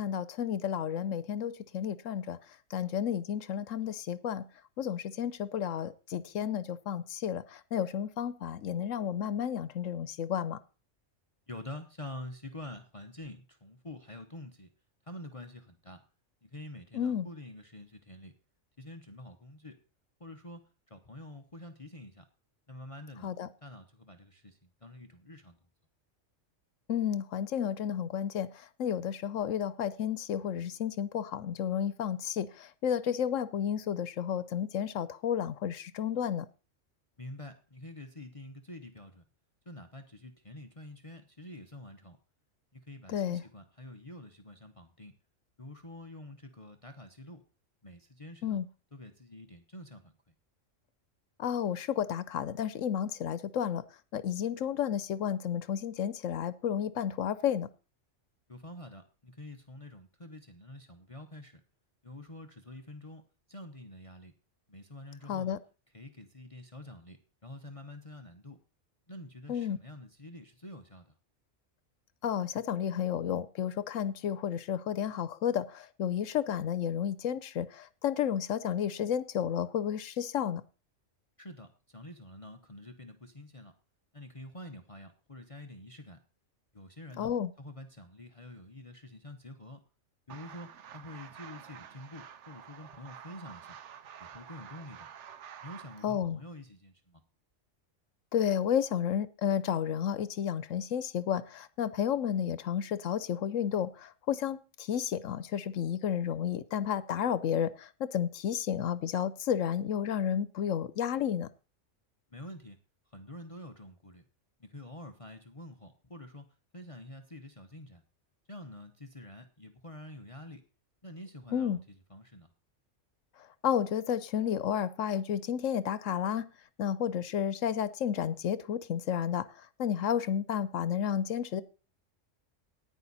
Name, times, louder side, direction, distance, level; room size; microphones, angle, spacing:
voice 1, 0.0-2.4 2.7-4.5 4.8-10.6 16.9-17.3 23.2-23.5 26.9-36.5 43.1-43.4 48.4-48.6 51.4-53.8 54.1-57.7 65.3-65.6 69.5-69.8 72.2-80.6 87.2-87.5 96.0-96.4 98.3-111.5 121.5-121.8 123.6-126.5 126.8-129.5 129.8-131.6, left 9 dB, 85° left, 1.1 m, -32 dB
voice 2, 11.5-14.7 15.1-16.0 16.4-18.3 18.8-19.8 20.2-20.6 20.9-22.2 22.7-23.3 23.6-25.6 37.2-39.2 39.7-42.2 42.7-45.1 45.6-47.4 47.8-48.6 48.9-50.3 58.5-61.6 62.0-63.2 63.5-64.3 64.7-65.6 65.9-68.6 69.1-71.1 81.4-83.7 84.1-86.2 86.7-87.3 87.6-89.8 90.3-93.8 94.2-95.1 95.6-97.2 112.3-112.8 113.1-114.2 114.6-118.0 118.5-120.6 121.0-122.5, left 1 dB, 30° left, 1.0 m, -47 dB
sound 1, 90.3-96.0, right 9 dB, 70° right, 1.0 m, -49 dB
14.0 x 9.9 x 4.1 m
omnidirectional pair, 1.3 m